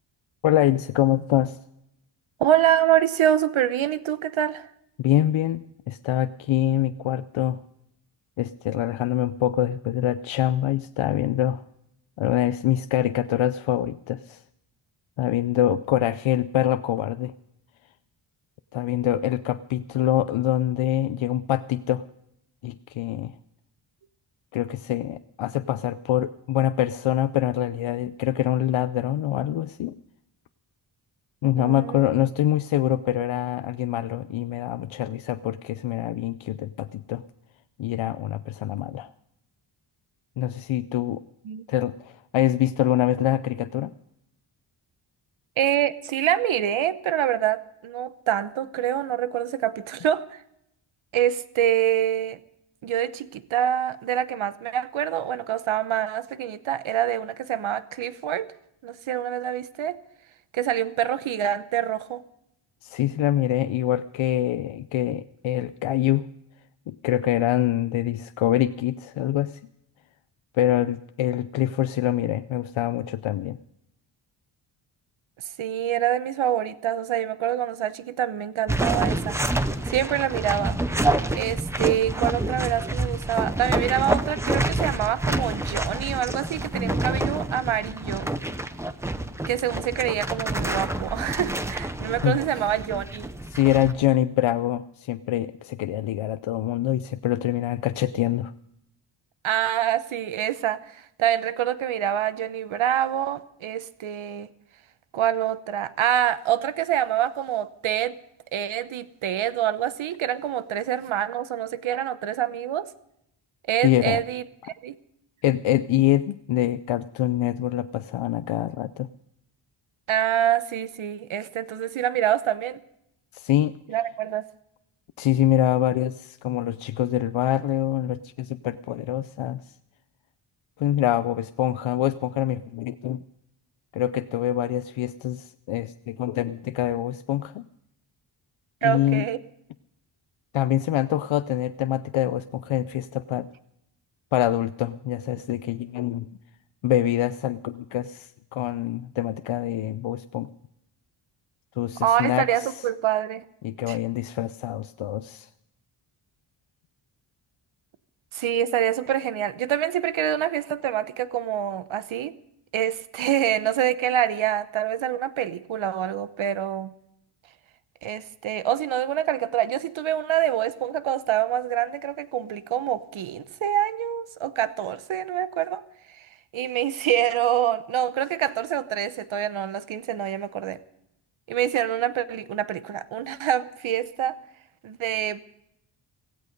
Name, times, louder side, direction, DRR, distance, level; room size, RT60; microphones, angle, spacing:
voice 1, 0.4-1.6 5.0-7.6 8.4-11.6 12.2-14.4 15.2-17.3 18.7-22.0 22.6-23.3 24.5-29.9 31.4-37.2 37.8-39.1 40.4-41.2 41.7-43.9 62.8-66.3 66.9-69.6 70.6-73.6 92.2-92.4 93.5-98.5 113.8-114.2 115.4-119.1 123.3-123.8 125.2-129.6 130.8-133.2 133.9-137.7 138.8-139.2 140.5-143.5 144.3-146.3 146.8-150.5 151.8-152.7 153.6-155.5, left 12 dB, 80° left, 11 dB, 0.6 m, -25 dB
voice 2, 2.4-4.7 31.6-32.0 41.4-41.6 45.6-50.4 51.1-52.4 52.8-58.5 58.8-60.0 60.5-62.2 75.6-79.4 79.9-80.8 81.3-88.3 89.5-93.3 99.4-104.5 105.1-108.2 108.5-112.9 113.7-114.4 114.8-114.9 120.1-122.8 123.9-124.5 138.8-139.4 152.0-153.4 153.9-154.0 158.3-162.3 162.7-166.9 168.0-175.8 176.1-176.2 176.5-180.8 181.5-184.3 184.8-185.4, right 11 dB, 85° right, 14 dB, 1.0 m, -26 dB
sound 1, 78.7-93.9, right 1 dB, 5° right, 0.6 m, -28 dB
16.5 x 16.0 x 5.2 m, 0.78 s
wide cardioid pair, 170°, 47 cm